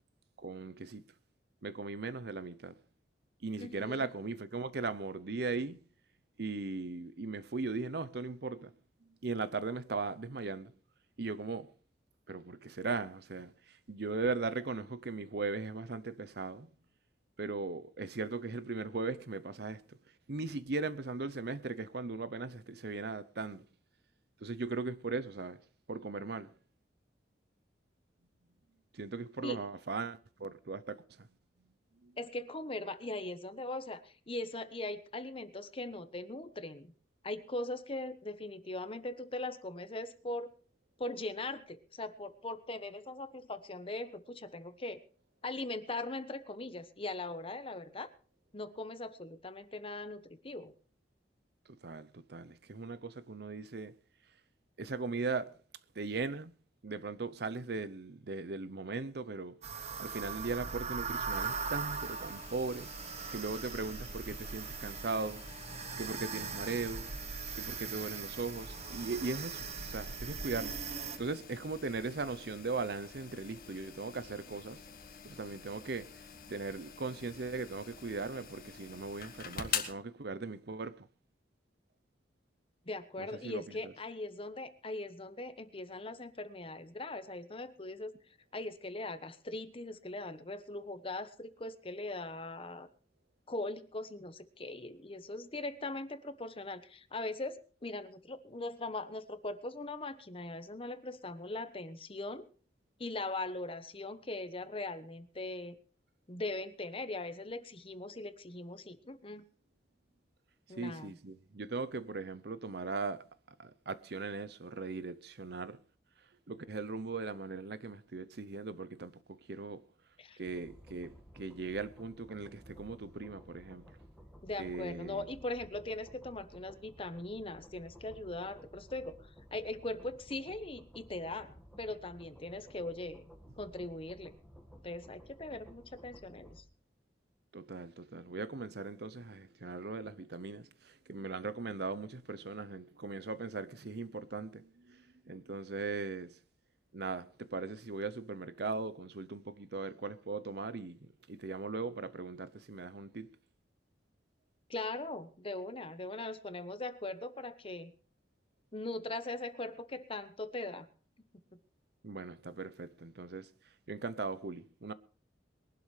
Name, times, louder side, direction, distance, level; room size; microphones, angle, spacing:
voice 1, 0.4-1.0 1.6-2.8 3.4-5.8 6.4-8.7 9.2-10.7 11.2-11.7 12.3-16.7 17.4-20.0 20.3-23.6 24.4-25.6 25.9-26.5 28.9-31.3 32.0-32.1 51.7-53.9 54.8-55.5 56.0-56.5 56.8-59.6 60.0-62.9 63.3-65.4 66.0-67.1 67.5-70.8 71.1-74.8 75.2-76.1 76.5-81.1 83.2-83.9 110.7-113.2 113.6-115.8 116.5-119.8 120.4-124.0 124.6-125.2 137.5-146.3 146.9-151.0 151.3-153.3 162.0-163.5 163.9-164.9, right 3 dB, 65° right, 0.7 m, -38 dB
voice 2, 3.6-4.1 29.4-29.6 32.2-36.9 37.2-40.5 41.0-45.0 45.4-48.1 48.5-50.7 82.9-88.1 88.5-92.9 93.5-102.5 103.0-105.7 106.3-109.4 110.7-111.2 120.2-120.4 124.4-129.2 129.5-133.3 133.6-134.3 134.8-136.6 154.7-157.9 158.7-160.9, left 2 dB, 30° left, 1.1 m, -40 dB
sound 1, 59.6-71.2, right 5 dB, 35° right, 1.0 m, -40 dB
sound 2, 61.3-79.9, left 7 dB, 55° left, 1.8 m, -47 dB
sound 3, 120.5-136.6, equal, ahead, 1.8 m, -56 dB
22.0 x 12.0 x 3.3 m
head